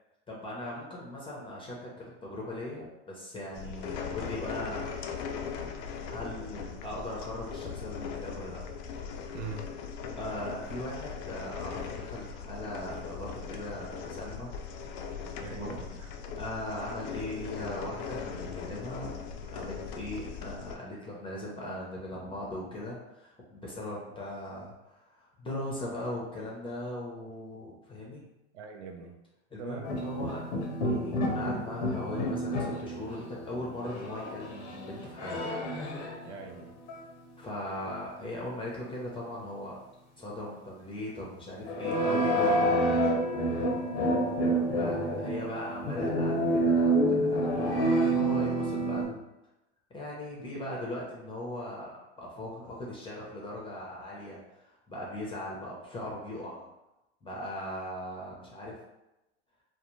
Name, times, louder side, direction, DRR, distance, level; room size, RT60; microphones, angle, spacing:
voice 1, 0.3-5.0 6.0-8.6 10.1-14.5 15.5-15.8 16.4-19.2 19.5-28.2 29.5-30.5 30.8-35.5 37.4-39.8 40.2-42.8 44.7-49.2 49.9-56.7 57.2-58.7, left 1 dB, 15° left, -4 dB, 0.7 m, -39 dB
sound 1, 3.5-20.8, left 6 dB, 50° left, 0.4 m, -39 dB
voice 2, 9.3-9.7 15.4-15.9 28.5-29.1 29.6-29.8 36.2-36.7 44.5-45.0, right 5 dB, 80° right, 4 dB, 0.6 m, -42 dB
sound 2, 29.8-36.6 36.9-37.0 41.6-49.0, right 1 dB, 80° left, 0.7 m, -28 dB
2.4 x 2.2 x 3.0 m, 0.94 s
hypercardioid pair, 100°, 34 cm